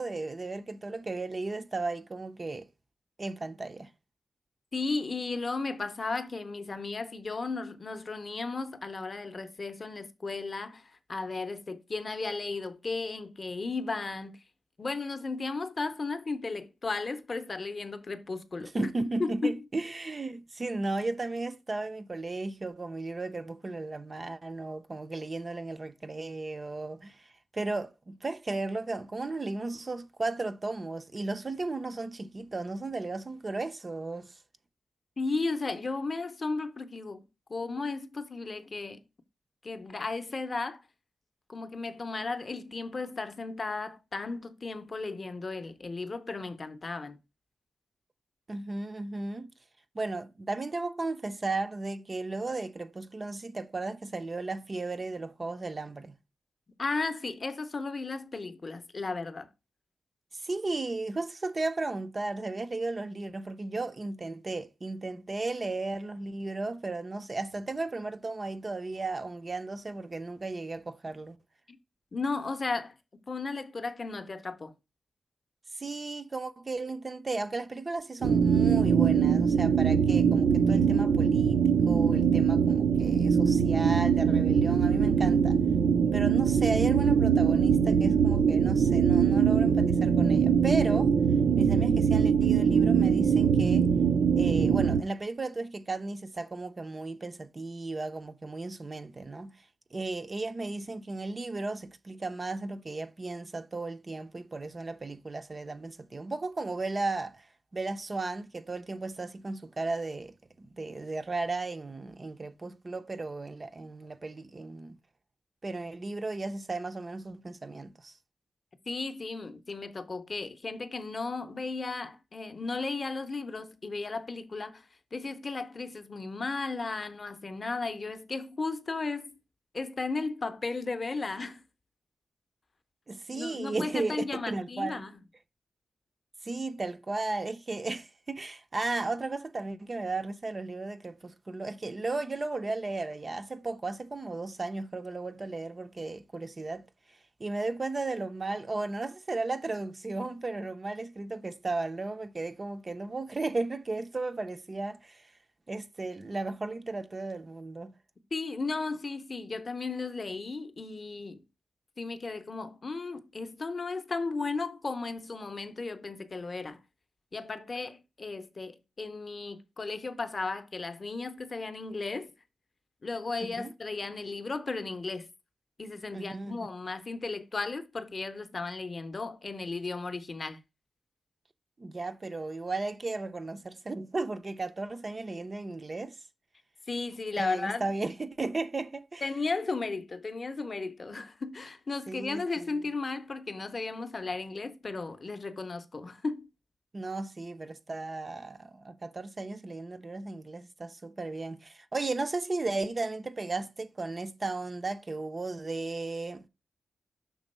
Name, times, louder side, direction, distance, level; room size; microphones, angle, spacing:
voice 1, 0.0-2.7 3.2-3.9 18.7-34.4 48.5-49.5 50.0-56.1 60.3-71.4 75.7-85.6 86.1-91.1 91.6-93.9 94.4-99.6 99.9-107.5 107.7-115.0 115.6-118.1 133.1-135.1 136.4-146.8 147.4-155.3 155.7-157.9 173.4-173.7 176.1-176.6 181.8-186.2 187.4-189.3 192.1-192.8 196.9-206.5, right 3 dB, 30° right, 0.4 m, -35 dB
voice 2, 4.7-14.4 14.8-18.9 19.2-19.5 35.2-37.2 37.5-39.0 39.6-40.8 41.5-47.2 56.8-59.5 71.7-71.8 72.1-74.7 118.9-124.8 125.1-129.3 129.7-131.6 133.3-135.1 158.3-161.4 162.0-166.8 167.3-172.3 173.0-175.3 175.8-180.6 186.9-187.9 189.2-196.5, left 3 dB, 35° left, 0.6 m, -35 dB
sound 1, 78.2-95.0, right 7 dB, 90° right, 0.4 m, -23 dB
6.0 x 3.7 x 5.2 m
wide cardioid pair, 175°, 0 cm